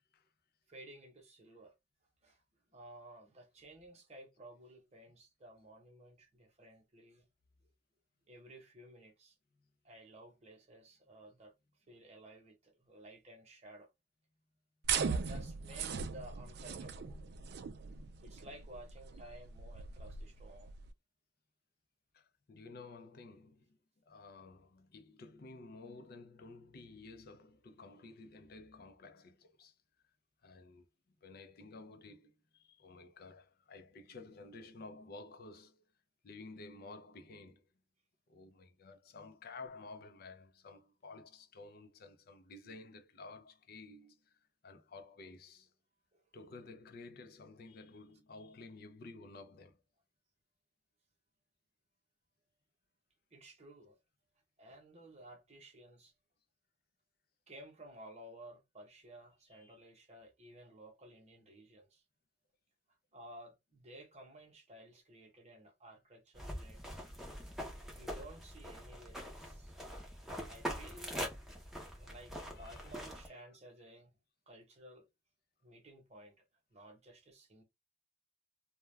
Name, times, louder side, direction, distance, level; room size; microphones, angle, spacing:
voice 1, 0.7-1.7 2.2-2.4 2.7-7.3 8.3-9.4 9.8-11.5 11.9-13.9 15.0-17.2 18.2-20.7 46.1-46.2 53.3-54.0 54.6-56.1 57.5-62.0 63.1-67.0 67.9-69.7 70.4-71.2 72.0-74.1 74.5-75.1 75.6-76.4 76.7-77.6, right 1 dB, 35° right, 0.9 m, -55 dB
sound 1, 14.8-20.9, right 6 dB, 60° right, 0.3 m, -39 dB
voice 2, 22.1-29.8 30.4-35.8 36.2-37.7 38.3-45.7 46.3-49.8 59.5-59.8 72.4-72.9, left 3 dB, 50° left, 0.5 m, -53 dB
sound 2, 66.3-73.3, equal, ahead, 0.6 m, -44 dB
2.2 x 2.2 x 3.2 m
head